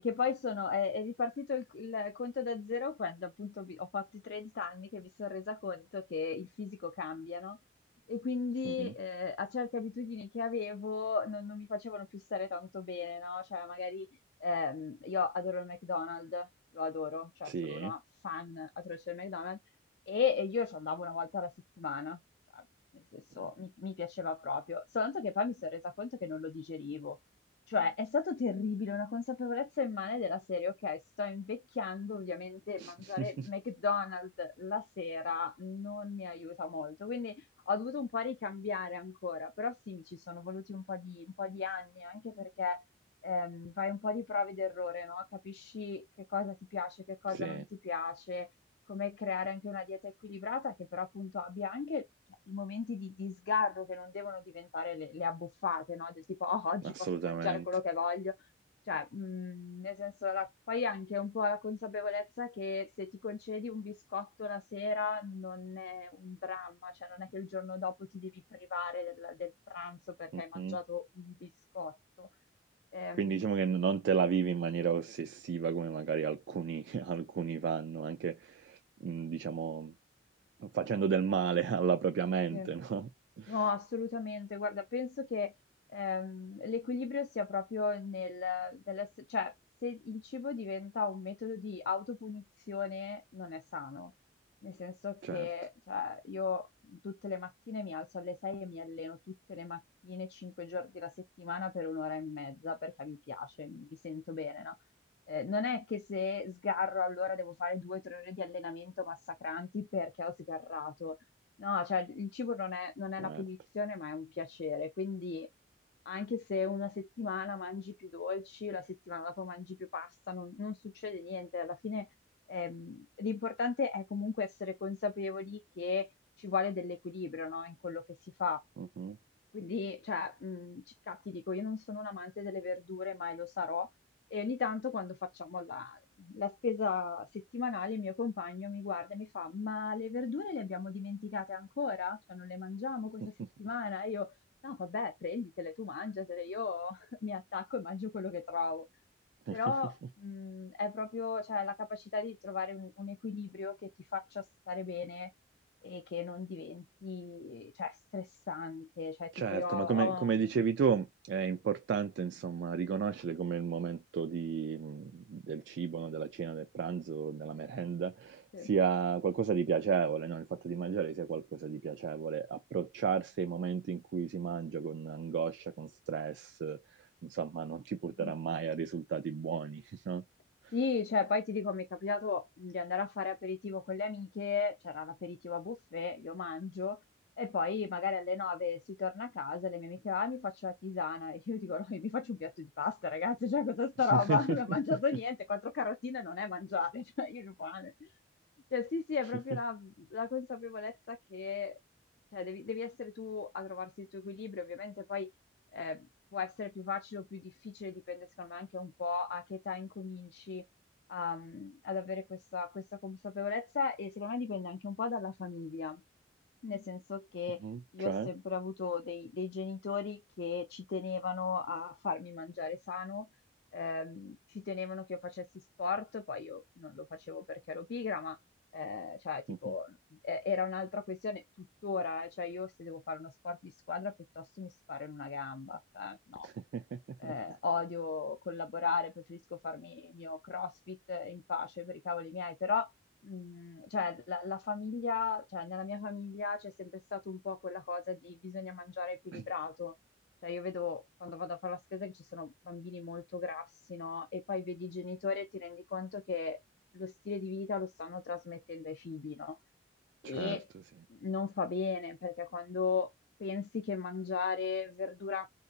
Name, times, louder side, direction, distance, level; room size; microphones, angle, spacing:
voice 1, 0.0-7.6 8.1-14.1 14.4-16.5 16.7-19.6 20.1-21.5 21.8-22.2 22.5-22.6 22.9-27.2 27.7-42.8 43.2-46.0 46.3-48.5 48.9-52.0 52.5-56.9 57.2-58.3 58.8-71.5 71.7-72.3 72.9-73.4 82.5-82.7 83.5-85.5 85.9-89.5 89.8-94.1 94.6-101.1 101.4-104.7 105.3-111.2 111.6-115.5 116.1-122.1 122.5-126.1 126.4-128.6 129.5-133.9 134.3-143.3 143.6-144.3 144.6-148.9 149.5-153.8 154.1-155.3 155.8-160.3 168.5-168.7 178.2-178.3 180.7-187.0 187.4-198.1 198.7-201.7 202.3-205.3 205.7-206.1 206.3-210.6 211.1-216.0 216.6-217.6 217.9-223.3 223.7-225.5 225.8-228.4 228.7-230.0 230.2-236.5 237.2-242.9 243.2-249.9 250.4-256.6 256.9-259.6 260.2-260.7 261.1-263.1 263.4-265.5, left 5 dB, 65° left, 0.4 m, -36 dB
voice 2, 17.4-17.9 32.8-33.3 47.3-47.6 57.0-57.6 70.3-70.8 73.2-79.9 80.6-83.1 83.4-83.6 95.2-95.5 113.2-113.4 128.8-129.2 149.5-149.6 159.3-176.8 177.2-180.2 180.6-180.7 194.1-194.4 217.6-218.3 229.5-229.7 236.4-237.3 249.3-249.4 260.2-260.6, right 6 dB, 75° right, 0.3 m, -33 dB
3.8 x 2.6 x 2.4 m
head